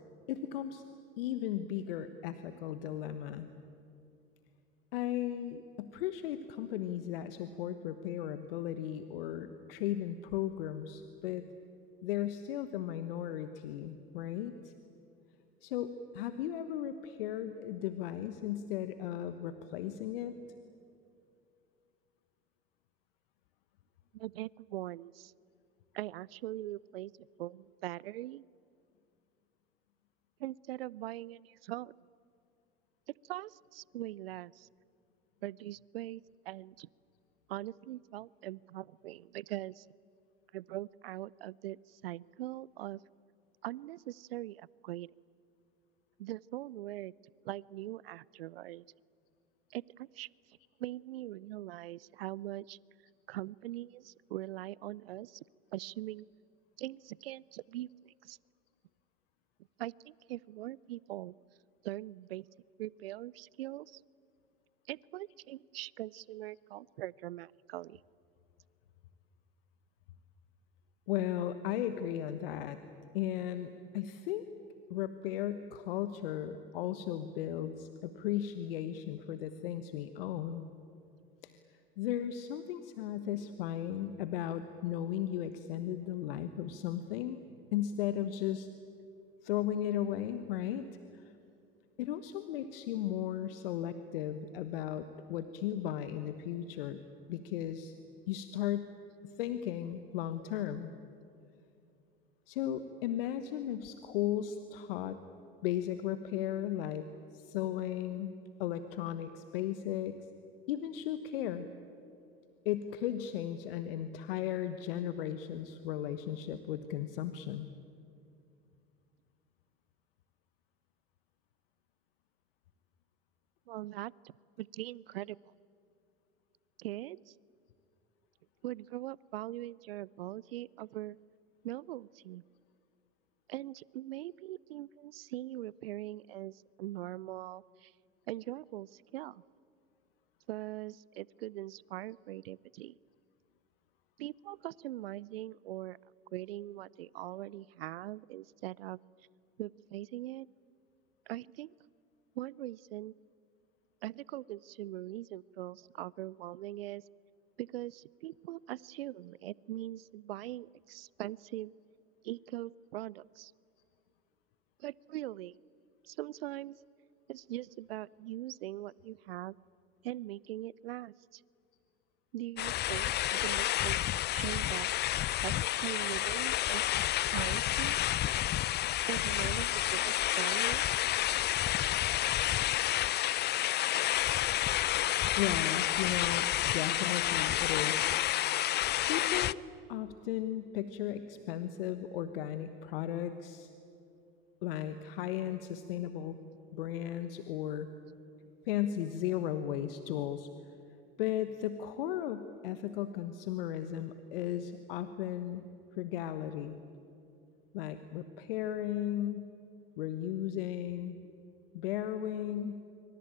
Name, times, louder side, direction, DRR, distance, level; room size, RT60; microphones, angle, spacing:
voice 1, 0.3-0.8 1.2-3.5 4.9-11.4 12.0-14.7 15.6-20.3 66.1-66.2 71.1-72.8 73.1-74.4 74.9-80.7 81.4-81.5 82.0-87.4 87.7-88.7 89.4-90.8 91.1-91.3 92.0-97.0 97.3-97.9 98.3-98.9 99.2-100.9 102.5-105.2 105.6-107.1 107.3-108.3 108.6-110.2 110.7-111.7 112.6-117.7 185.4-188.1 189.0-189.6 189.9-193.7 194.6-196.4 196.7-197.9 198.6-200.5 201.2-205.6 205.9-206.8 207.7-209.5 210.0-211.2 211.7-212.8, left 11 dB, 70° left, 11 dB, 1.3 m, -36 dB
voice 2, 24.1-25.3 25.9-27.1 27.4-28.4 30.4-31.9 33.1-34.7 35.4-36.9 37.5-39.9 40.5-43.0 43.6-45.1 46.2-47.1 47.4-48.8 49.7-52.8 53.3-55.4 55.7-56.3 56.8-58.4 59.8-61.4 61.8-62.5 62.8-64.0 64.9-68.0 123.7-124.3 124.6-125.4 126.8-127.3 128.6-131.2 131.6-132.4 133.5-137.9 138.3-139.4 140.5-143.0 144.2-146.0 146.3-149.0 149.6-150.5 151.3-151.7 152.4-153.1 154.0-157.0 157.6-161.7 162.2-163.5 164.8-165.6 166.0-166.8 167.3-169.6 170.0-171.4 172.3-174.9 175.4-177.0 177.3-178.0 179.1-181.0, right 16 dB, 75° right, 25 dB, 0.5 m, -42 dB
sound 1, 172.6-189.5, left 13 dB, 35° left, 0.6 m, -30 dB
26.0 x 25.0 x 8.9 m, 2.5 s
hypercardioid pair, 80°, 30 cm